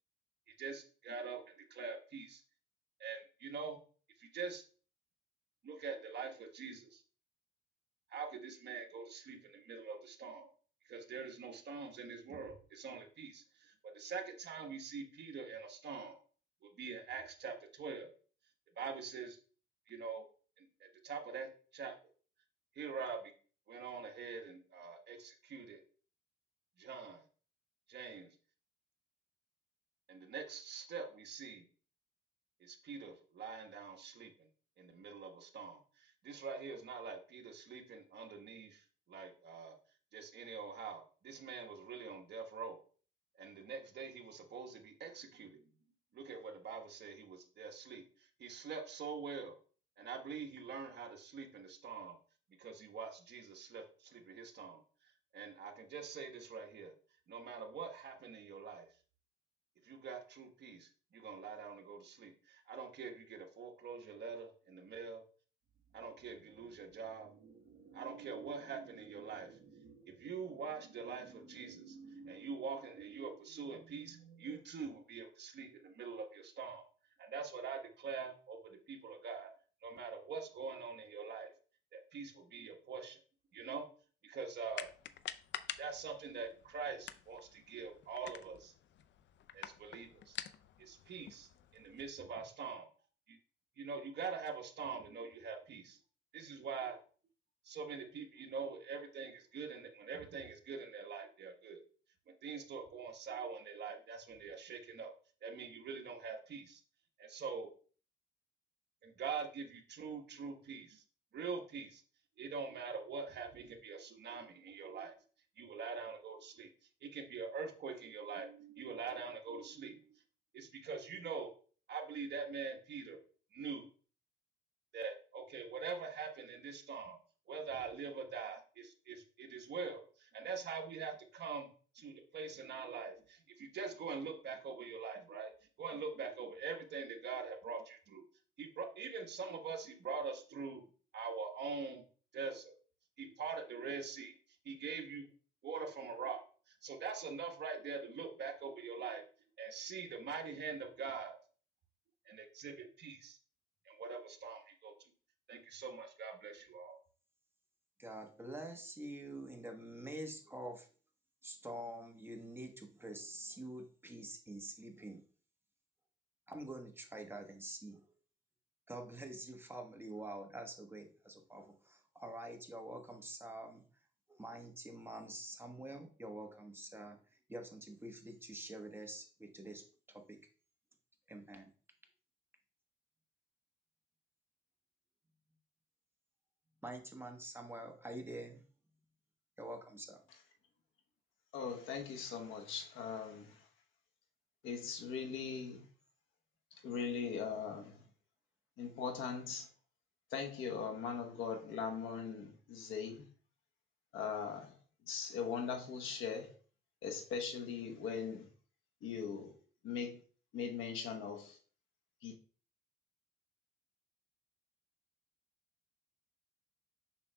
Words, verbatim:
He just got up and declared peace. And, you know, if you just look at the life of Jesus, how could this man go to sleep in the middle of the storm? Because there is no storms in this world. It's only peace. But the second time we see Peter in a storm will be in Acts chapter twelve. The Bible says, you know, in, at the top of that chapter, Herod went on ahead and uh, executed John, James. And the next step we see is Peter lying down sleeping in the middle of a storm. This right here is not like Peter sleeping underneath like uh, just any old how. This man was really on death row. And the next day he was supposed to be executed. Look at what the Bible said. He was there asleep. He slept so well. And I believe he learned how to sleep in the storm because he watched Jesus sleep, sleep in his storm. And I can just say this right here. No matter what happened in your life, if you got true peace, you're going to lie down and go to sleep. I don't care if you get a foreclosure letter in the mail. I don't care if you lose your job. I don't care what happened in your life. If you watch the life of Jesus and you walking and you are pursuing peace, you too will be able to sleep in the middle of your storm. And that's what I declare over the people of God. No matter what's going on in your life, that peace will be your portion, you know, because uh, that's something that Christ wants to give all of us as believers. It's peace in the midst of our storm. You, you know, you got to have a storm to know you have peace. This is why so many people, you know, everything is good, and when everything is good in their life, they are good. When things start going sour in their life, that's when they are shaking up. That means you really don't have peace. And so, when God gives you true, true peace, real peace, it don't matter what happens. It can be a tsunami in your life. You will lie down and go to sleep. It can be an earthquake in your life. You will lie down and go to sleep. It's because, you know, I believe that man Peter knew that, okay, whatever happened in this storm, whether I live or die, is is it is well. And that's how we have to come to the place in our life. If you just go and look back over your life, right? Go and look back over everything that God has brought you through. He brought, even some of us, he brought us through our own desert. He parted the Red Sea. He gave you water from a rock. So that's enough right there to look back over your life and see the mighty hand of God and exhibit peace in whatever storm you go to. Thank you so much. God bless you all. God bless you. In the midst of storm, you need to pursue peace in sleeping. I'm going to try that and see. God bless you, family. Wow, that's so great. That's so powerful. All right, you're welcome, Psalm Mighty Man Samuel. You're welcome, sir. You have something briefly to share with us with today's topic. Amen. Mighty Man Samuel, are you there? You're welcome, sir. Oh, thank you so much. Um, it's really, really uh, important. Thank you, uh, man of God, Lamon Zay. Uh, it's a wonderful share, especially when you make made mention of peace.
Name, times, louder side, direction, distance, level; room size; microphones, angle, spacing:
voice 1, 0.6-2.4 3.0-3.8 4.2-4.6 5.6-7.0 8.1-10.5 10.8-16.2 16.6-18.1 18.8-19.4 19.9-20.3 20.6-22.0 22.7-23.3 23.7-25.8 26.8-27.2 27.9-28.3 30.1-31.6 32.6-34.5 34.8-39.8 40.1-42.8 43.4-45.6 46.1-49.6 50.0-52.2 52.6-54.8 55.3-56.9 57.3-58.9 59.8-65.2 65.9-76.9 77.2-79.5 79.8-81.5 81.9-83.2 83.5-83.9 84.2-84.9 85.8-88.7 89.5-90.4 90.8-92.9 93.3-93.4 93.8-96.0 96.3-97.0 97.6-101.8 102.3-105.1 105.4-106.8 107.2-107.7 109.0-111.0 111.3-112.0 112.4-115.1 115.6-116.7 117.0-120.0 120.5-121.5 121.9-123.2 123.5-123.9 124.9-127.2 127.5-131.7 131.9-135.5 135.8-138.2 138.6-140.8 141.1-142.0 142.3-142.7 143.2-144.3 144.6-145.3 145.6-149.2 149.6-151.4 152.3-153.4 153.8-154.9 155.5-157.0, right 5 dB, 60° right, 1.3 m, -44 dB
sound 1, 84.7-92.1, left 11 dB, 65° left, 0.5 m, -49 dB
voice 2, 158.0-160.9 161.4-165.2 166.5-168.1 168.9-173.8 174.3-180.4 181.3-181.7 186.8-188.6 189.6-190.2, right 1 dB, 10° right, 1.2 m, -47 dB
voice 3, 191.5-193.6 194.6-195.8 196.8-198.0 198.8-199.7 200.3-203.3 204.1-204.7 205.1-206.5 207.0-208.5 209.0-209.6 209.8-210.2 210.5-211.6 212.2-212.3, left 6 dB, 90° left, 1.1 m, -40 dB
7.0 x 6.0 x 2.3 m
cardioid pair, 90°, 20 cm